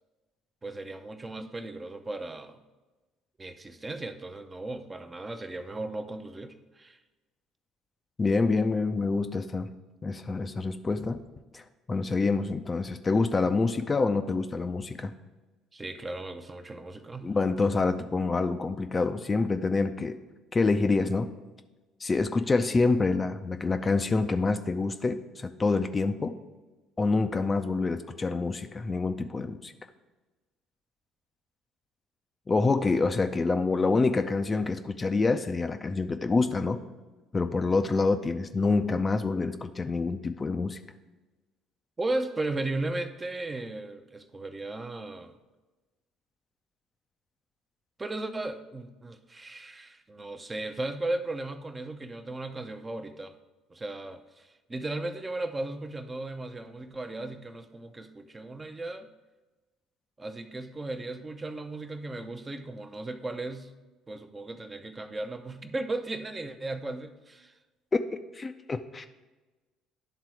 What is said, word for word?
pues sería mucho más peligroso para mi existencia. Entonces, no, para nada, sería mejor no conducir. Bien, bien, me, me gusta esta, esa, esa respuesta. Bueno, seguimos entonces. ¿Te gusta la música o no te gusta la música? Sí, claro, me gusta mucho la música. Bueno, entonces ahora te pongo algo complicado. Siempre tener que, ¿qué elegirías, no? Si, escuchar siempre la, la, la canción que más te guste, o sea, todo el tiempo, o nunca más volver a escuchar música, ningún tipo de música. Ojo que, o sea, que la, mu- la única canción que escucharías sería la canción que te gusta, ¿no? Pero por el otro lado tienes nunca más volver a escuchar ningún tipo de música. Pues preferiblemente eh, escogería. Pero eso, no sé, ¿sabes cuál es el problema con eso? Que yo no tengo una canción favorita. O sea, literalmente yo me la paso escuchando demasiada música variada, así que no es como que escuche una y ya. Así que escogería escuchar la música que me gusta y como no sé cuál es, pues supongo que tendría que cambiarla porque no tiene ni idea cuál es.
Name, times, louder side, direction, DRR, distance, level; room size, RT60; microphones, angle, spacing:
voice 1, 0.6-2.6 3.4-7.0 15.7-17.4 42.0-45.3 48.0-53.3 53.7-59.1 60.2-63.7 64.1-67.6, right 2 dB, 20° right, 7 dB, 0.7 m, -36 dB
voice 2, 8.2-9.7 10.0-11.2 11.5-11.6 11.9-15.1 17.2-20.2 20.5-21.3 22.0-26.4 27.0-29.7 32.5-36.8 37.3-40.8 68.3-69.1, left 3 dB, 25° left, 8 dB, 0.4 m, -27 dB
11.0 x 3.7 x 4.6 m, 1.2 s
figure-of-eight pair, 55°, 0 cm